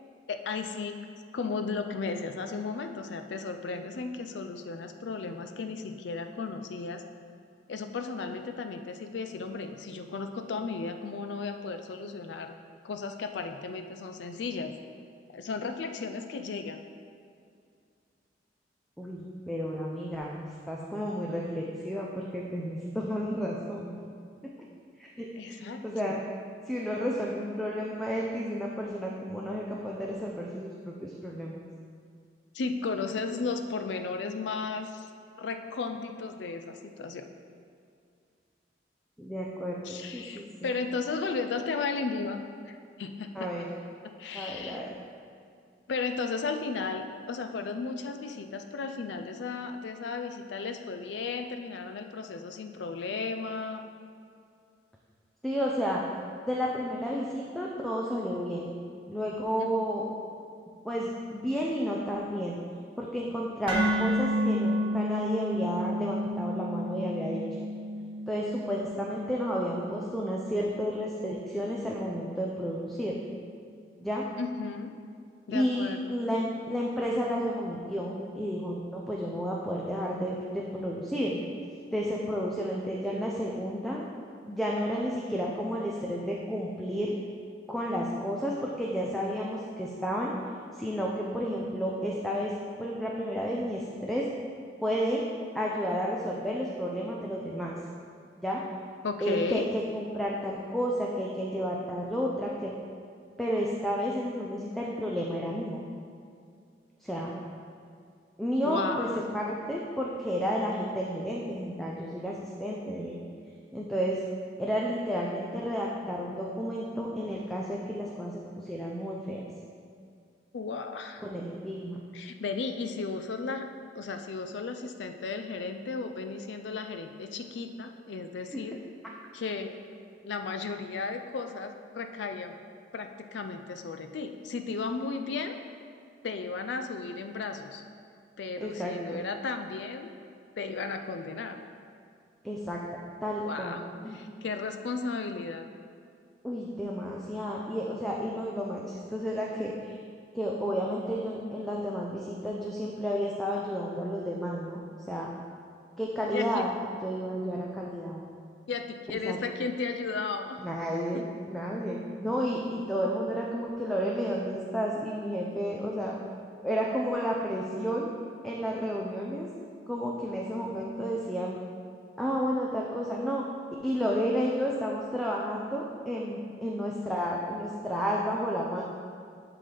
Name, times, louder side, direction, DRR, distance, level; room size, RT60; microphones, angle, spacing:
voice 1, 0.3-1.1 1.3-7.0 7.7-12.5 12.8-14.7 15.3-16.8 25.4-26.2 32.5-35.1 35.4-37.3 39.8-43.3 44.2-44.9 45.9-53.9 59.6-59.7 74.4-75.0 75.5-76.2 99.0-99.7 108.6-109.2 120.5-121.3 122.1-128.8 129.3-129.7 130.2-132.6 132.9-135.6 136.2-137.8 138.4-140.1 140.6-141.6 143.4-145.7 156.3-156.7 158.7-160.6 161.1-161.2, left 4 dB, 75° left, 7 dB, 0.4 m, -35 dB
voice 2, 19.0-24.0 25.0-26.2 26.7-31.6 39.2-40.7 43.3-43.7 44.3-44.9 55.4-56.0 56.5-58.7 59.1-60.1 60.8-62.6 63.0-67.4 68.3-73.1 74.0-74.3 75.5-81.4 81.9-84.0 84.5-87.1 87.7-90.3 90.8-92.5 92.8-94.3 94.8-95.2 95.5-97.7 98.4-98.6 99.2-102.7 103.4-105.8 107.0-107.3 108.4-113.2 113.7-114.2 114.6-119.4 121.2-122.0 138.6-139.3 142.4-142.8 143.2-143.8 144.0-144.2 146.4-150.0 150.3-155.3 156.0-156.7 157.0-158.2 159.2-159.4 160.6-166.1 166.6-168.1 168.4-169.5 169.9-171.6 172.2-173.5 173.8-178.8, equal, ahead, -4 dB, 0.5 m, -31 dB
sound 1, 63.7-71.8, equal, 30° right, 1.0 m, -32 dB
11.5 x 3.8 x 3.4 m, 2.3 s
head